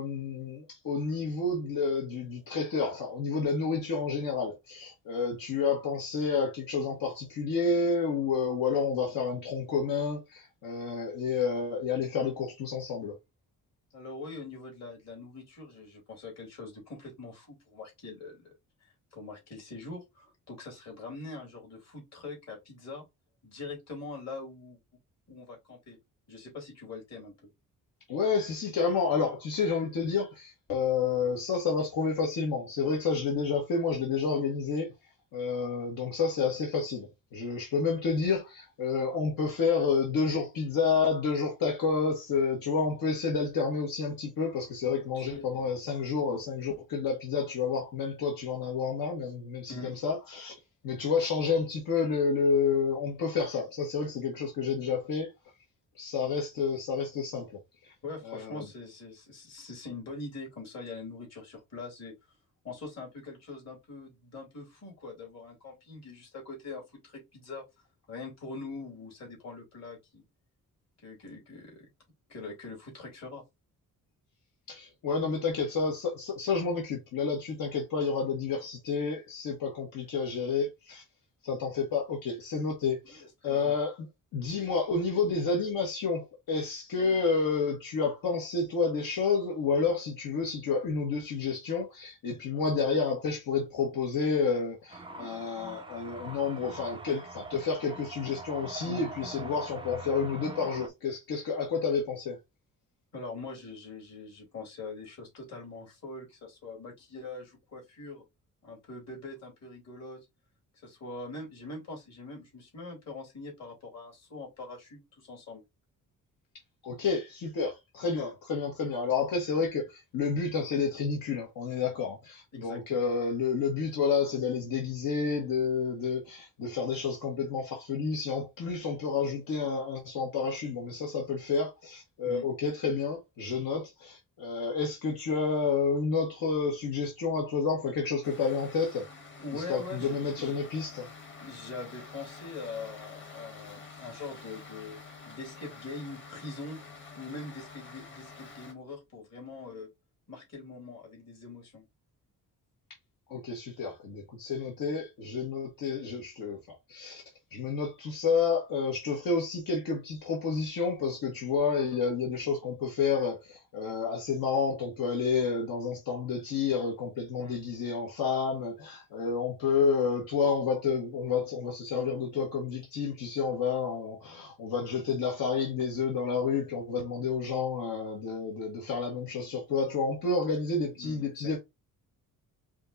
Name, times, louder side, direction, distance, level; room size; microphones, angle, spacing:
voice 1, 0.0-13.2 28.1-34.9 35.3-50.5 50.8-55.3 56.0-57.5 57.8-57.9 58.2-58.7 74.7-81.0 81.4-84.1 84.3-102.4 116.8-139.1 139.5-141.1 153.3-157.2 157.5-181.6, left 5 dB, 80° left, 1.4 m, -30 dB
voice 2, 13.9-18.5 18.8-23.0 23.4-24.8 25.3-26.0 26.3-27.5 44.8-45.8 49.7-50.0 58.0-62.1 62.6-67.6 68.1-70.2 71.0-71.9 72.3-73.4 83.1-83.7 98.8-99.1 103.1-108.2 108.6-110.3 110.8-115.6 122.5-123.1 132.2-132.4 139.4-140.7 141.4-145.0 145.3-146.8 147.1-149.9 150.3-151.8 167.4-167.6 181.0-181.6, left 3 dB, 50° left, 2.8 m, -43 dB
sound 1, 94.9-100.9, right 3 dB, 15° right, 0.5 m, -43 dB
sound 2, 138.2-148.7, left 4 dB, 35° left, 1.4 m, -48 dB
5.1 x 3.0 x 2.6 m
wide cardioid pair, 145°, 34 cm